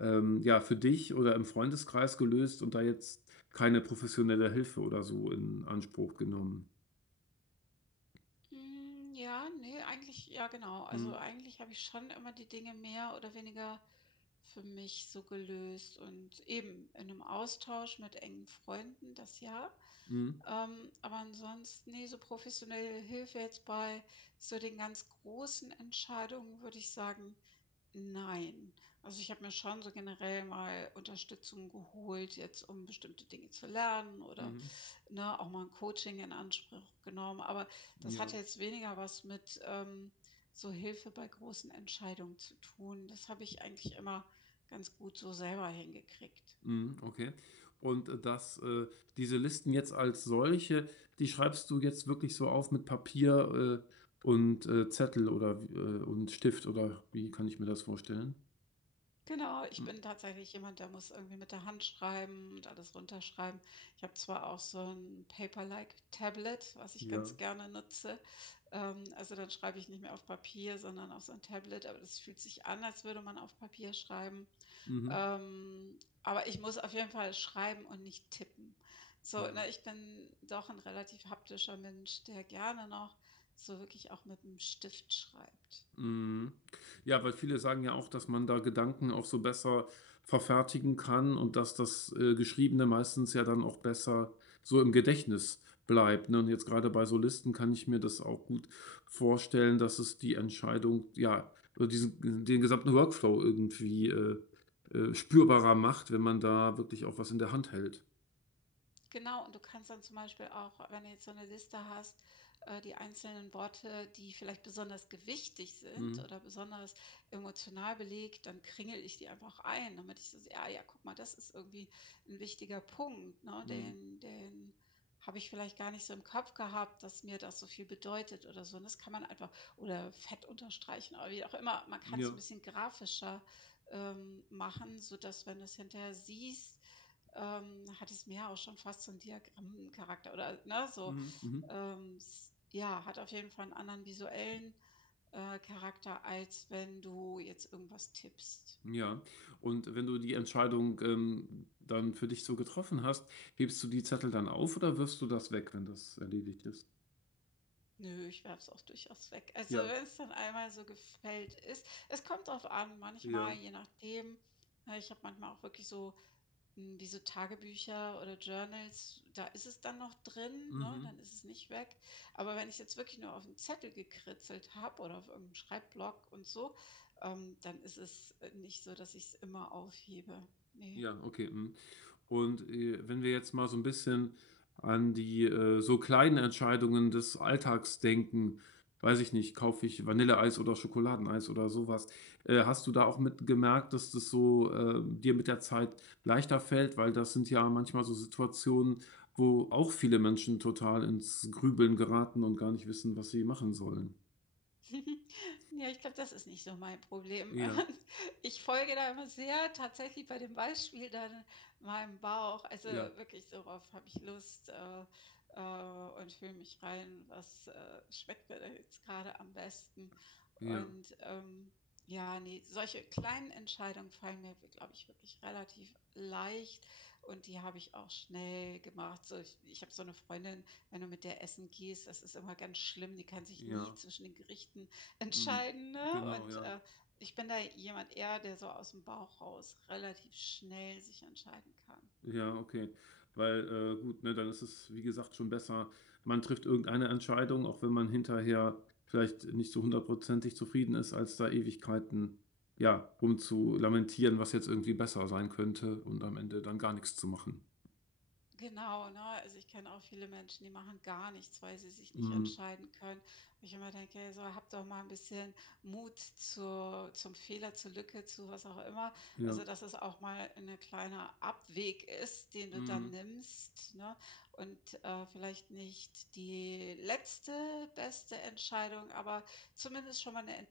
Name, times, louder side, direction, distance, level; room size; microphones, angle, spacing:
voice 1, 0.0-6.6 10.9-11.1 20.1-20.4 34.4-34.7 38.0-38.2 46.6-48.9 49.2-53.8 54.2-58.3 59.8-59.9 67.0-67.3 74.9-75.2 86.0-95.6 95.9-101.4 101.8-104.4 104.9-107.9 116.0-116.2 123.6-123.9 132.1-132.4 141.1-141.6 148.8-151.6 151.9-156.8 159.7-159.9 163.2-163.5 170.7-171.1 181.0-184.3 184.8-188.5 189.0-204.1 207.5-207.8 212.9-213.1 220.6-220.9 233.6-233.9 235.4-235.6 236.2-236.7 242.2-245.9 246.3-248.8 249.1-252.3 252.8-257.6 262.1-262.5 269.4-269.6 272.7-273.1, left 3 dB, 65° left, 0.7 m, -33 dB
voice 2, 8.5-14.1 14.4-27.6 27.9-46.5 59.3-76.0 76.2-85.8 109.1-124.7 125.2-148.8 158.0-164.4 164.9-166.3 166.8-180.5 180.7-181.0 204.8-218.2 218.5-221.7 222.1-241.6 241.9-242.0 258.6-280.7, left 3 dB, 25° left, 1.0 m, -46 dB
15.5 x 8.7 x 5.3 m
head